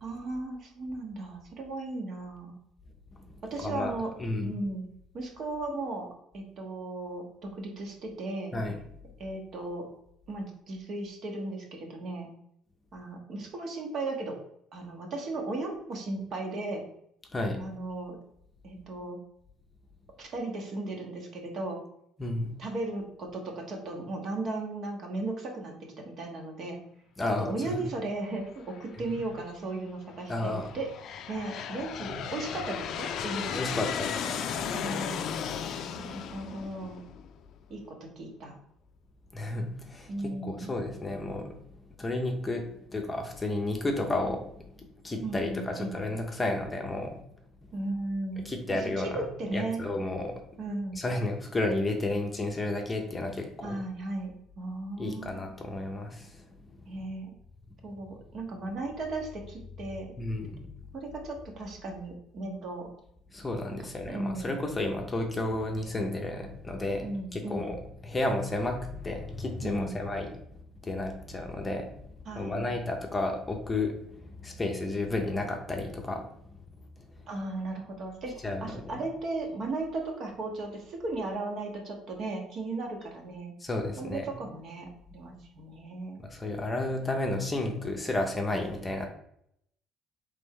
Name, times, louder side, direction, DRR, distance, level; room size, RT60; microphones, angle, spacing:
voice 1, 0.0-2.6 3.4-4.1 4.4-4.9 5.1-6.1 6.3-8.5 9.2-9.9 10.3-12.3 12.9-14.4 14.7-16.8 17.6-18.2 18.6-19.2 20.2-21.8 22.6-25.7 26.0-26.8 27.4-30.9 31.3-33.8 34.3-34.4 34.7-35.3 36.0-37.0 37.7-38.6 40.1-40.7 45.2-45.9 47.7-49.8 50.6-51.0 53.6-55.3 56.9-57.3 57.8-60.1 60.9-62.9 64.1-64.6 67.0-67.7 69.6-70.0 72.3-72.6 77.3-83.5 84.0-86.2, right 2 dB, 50° right, 2 dB, 1.1 m, -36 dB
voice 2, 3.6-3.9 4.2-4.5 8.5-8.8 17.3-17.6 22.2-22.5 27.2-27.9 30.3-30.7 32.0-32.2 33.5-34.7 39.3-41.6 42.0-47.2 48.4-49.3 49.5-50.3 50.9-53.8 55.0-56.4 60.2-60.7 63.3-67.8 68.0-70.4 70.8-74.0 74.2-76.6 77.0-77.1 78.4-78.9 83.6-84.2 86.2-89.1, left 2 dB, 15° left, 2 dB, 0.7 m, -32 dB
Aircraft, 28.7-29.3 30.0-37.5, left 8 dB, 55° left, 0.4 m, -35 dB
4.1 x 3.4 x 3.7 m, 0.73 s
cardioid pair, 125°, 0 cm